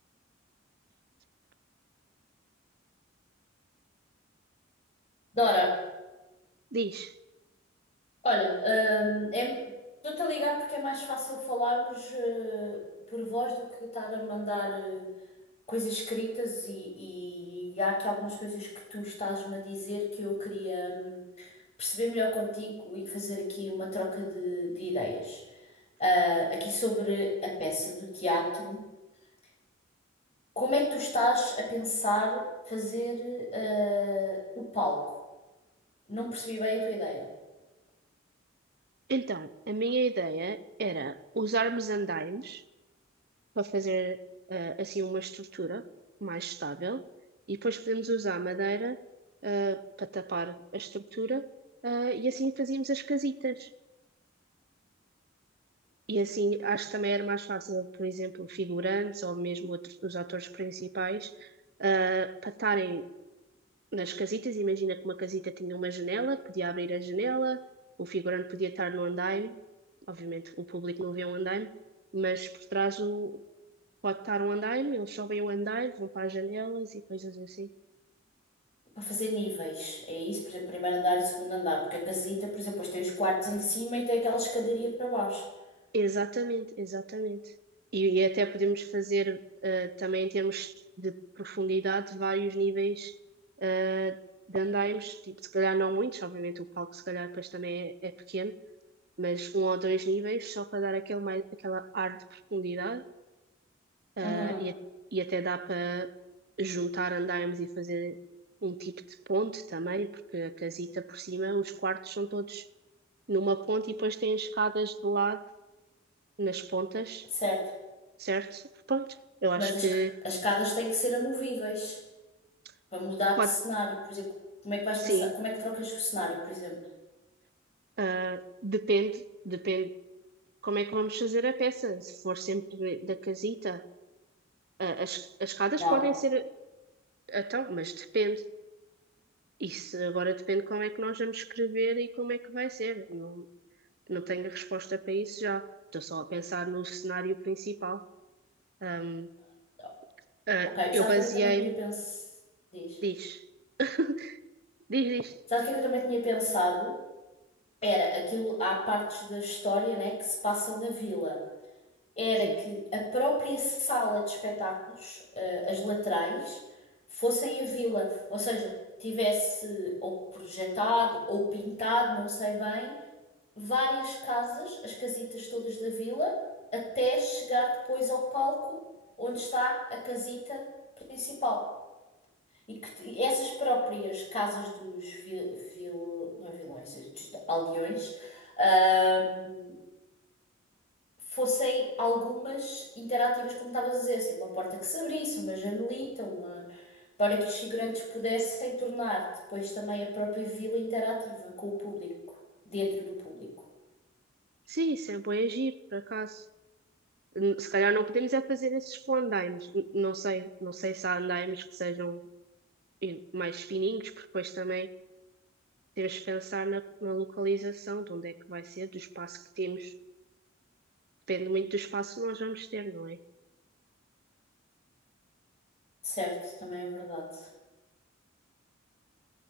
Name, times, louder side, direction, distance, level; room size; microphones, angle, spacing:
voice 1, 5.3-5.7 8.2-9.6 10.0-12.8 13.1-15.1 15.7-21.5 21.8-25.4 26.0-28.8 30.6-35.2 36.1-37.2 79.0-85.4 104.2-104.6 117.4-117.6 119.6-119.9 120.2-122.0 122.9-123.4 123.6-124.2 124.6-126.8 135.8-136.0 150.7-151.9 152.7-153.0 155.5-156.9 157.8-161.4 162.2-166.6 167.1-168.7 169.0-172.9 173.6-176.3 176.7-178.8 179.2-180.6 181.1-181.6 182.7-189.8 191.3-196.9 197.2-199.2 199.5-202.1 202.7-203.5 226.0-227.3, left 1 dB, 35° left, 7.5 m, -31 dB
voice 2, 6.7-7.1 39.1-42.6 43.6-44.2 44.5-45.9 46.2-47.0 47.5-49.0 49.4-51.5 51.8-53.7 56.1-61.5 61.8-63.1 63.9-67.6 68.0-69.6 70.1-71.8 72.1-73.4 74.0-77.7 85.9-87.4 87.9-93.1 93.6-94.2 94.5-98.6 99.2-103.1 104.2-104.7 105.1-106.2 106.6-108.2 108.6-108.9 109.3-112.6 113.3-115.4 116.4-117.3 118.2-118.6 118.9-119.2 119.4-120.2 123.4-123.5 125.0-125.3 128.0-129.9 130.6-133.8 134.8-136.5 137.3-138.5 139.6-143.5 144.1-148.0 148.8-149.3 150.5-151.7 153.0-153.4 153.8-154.4 154.9-155.3 162.4-162.6 204.7-206.4 207.3-212.2 213.0-214.9 216.0-219.9 221.3-223.2, right 3 dB, 55° right, 1.1 m, -31 dB
22.0 x 18.0 x 7.4 m
head